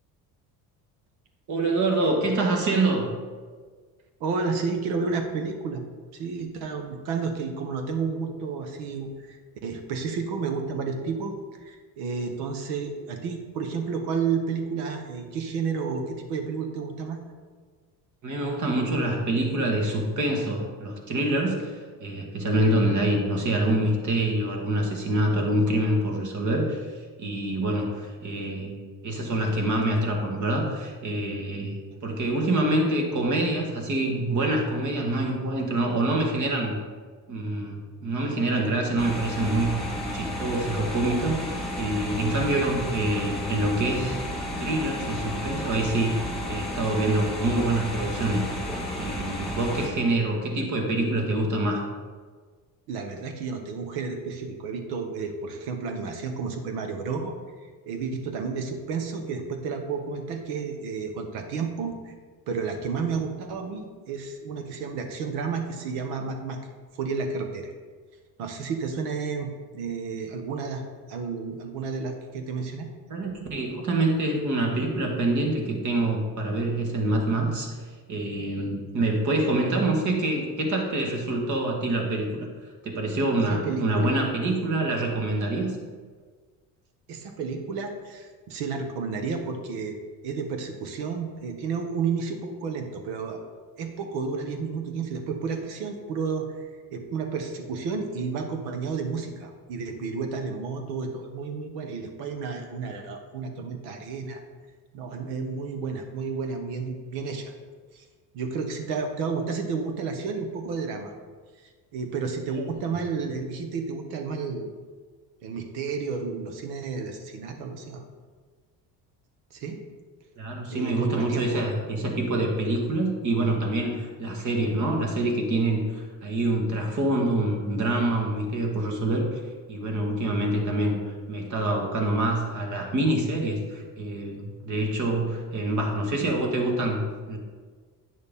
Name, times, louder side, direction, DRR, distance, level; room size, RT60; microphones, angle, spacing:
voice 1, 1.5-3.1 18.2-26.9 27.2-28.7 29.0-31.8 32.0-36.8 37.3-39.8 40.1-44.2 44.6-46.2 46.5-48.4 49.0-51.9 73.1-77.7 78.1-82.5 82.8-85.8 120.4-129.4 129.7-131.0 131.3-137.4, right 2 dB, 50° right, 1 dB, 1.8 m, -26 dB
voice 2, 4.2-5.8 6.1-9.4 9.6-17.2 31.9-32.0 52.9-57.4 57.6-62.2 62.5-66.6 66.9-67.7 68.4-70.8 71.1-72.9 83.4-84.1 87.1-90.0 90.2-93.5 93.8-104.4 104.9-107.5 107.9-108.0 108.3-111.1 111.6-114.7 115.4-118.0 119.5-119.8 120.7-121.6 134.6-134.7, right 5 dB, 85° right, 5 dB, 1.2 m, -31 dB
sound 1, 39.0-49.9, equal, ahead, 1.9 m, -32 dB
8.8 x 6.5 x 3.7 m, 1.5 s
cardioid pair, 105°, 38 cm